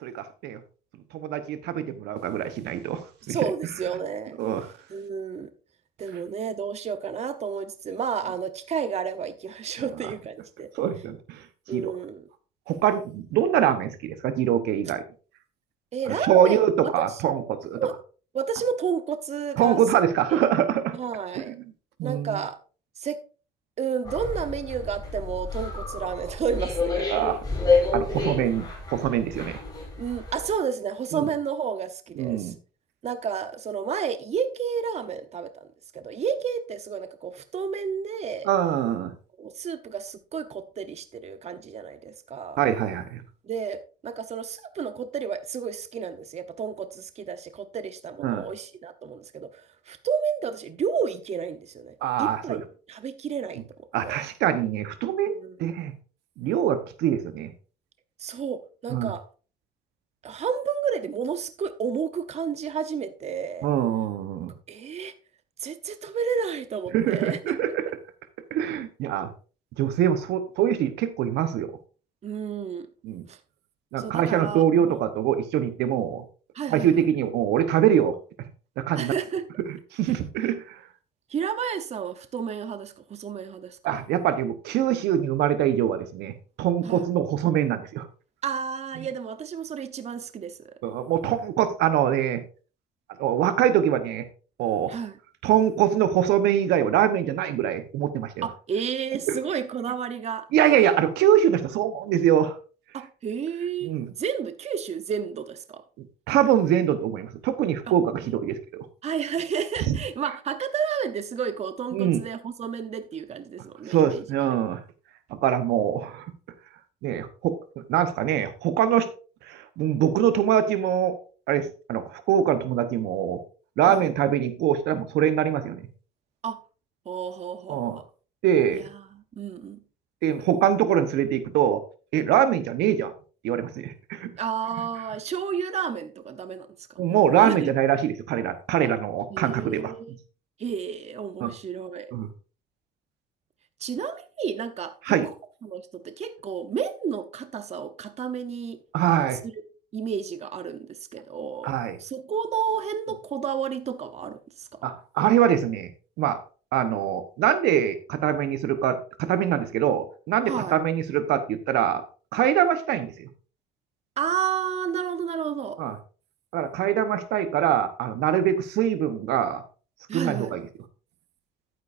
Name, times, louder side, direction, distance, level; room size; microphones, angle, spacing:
voice 1, 0.0-0.6 1.1-3.4 4.4-4.7 10.7-11.4 11.7-11.9 12.7-15.0 16.1-17.8 19.6-21.0 21.3-21.5 22.0-22.4 27.1-27.4 27.9-29.6 31.1-31.3 32.2-32.5 38.4-39.1 42.6-43.2 48.2-48.5 52.0-52.6 53.9-55.9 56.4-57.5 58.9-59.1 63.6-64.5 66.9-67.9 68.5-69.3 69.8-71.7 73.0-73.2 73.9-76.2 76.7-78.2 78.8-79.1 79.7-80.7 83.8-88.0 90.8-92.4 93.2-94.3 94.6-94.9 95.4-98.5 99.3-99.4 100.5-102.6 103.8-104.1 106.3-108.9 109.9-110.0 111.9-112.2 113.9-114.8 115.4-116.3 117.0-119.1 119.5-121.2 121.5-123.4 123.8-125.8 127.7-128.0 128.4-128.9 130.2-131.8 132.1-133.1 133.4-134.3 137.0-139.9 141.4-141.5 142.1-142.3 145.1-145.3 148.9-149.4 151.6-152.0 154.8-155.9 156.2-156.4 156.7-162.0 162.3-163.3 165.8-166.0 166.5-169.6 170.1-170.6, right 10 dB, 80° right, 1.1 m, -24 dB
voice 2, 3.3-4.4 4.9-5.5 6.0-10.7 11.7-12.3 15.9-17.0 17.4-18.0 18.3-19.8 20.4-20.5 20.9-21.6 22.0-22.6 23.0-23.2 23.8-27.4 30.0-32.5 33.0-35.5 35.9-38.5 39.4-42.6 43.5-52.6 52.9-53.6 54.0-54.2 55.2-55.6 58.2-59.2 60.2-63.7 64.7-65.1 65.6-67.5 72.2-72.9 73.3-73.4 74.0-75.0 76.5-76.9 78.9-79.5 81.3-83.8 86.8-87.1 88.4-90.7 94.9-95.2 98.4-100.5 102.9-105.8 109.0-114.2 123.8-124.1 126.4-126.6 127.1-128.1 129.1-129.8 134.4-136.7 137.1-137.7 139.3-140.1 140.6-142.1 143.8-145.2 145.6-148.8 149.4-149.5 149.9-151.7 152.0-154.9 160.5-160.8 164.2-165.8 170.1-170.6, right 7 dB, 40° right, 0.9 m, -31 dB
sound 1, 24.1-30.5, left 3 dB, 25° left, 4.9 m, -29 dB
11.0 x 9.3 x 2.6 m
cardioid pair, 110°, 17 cm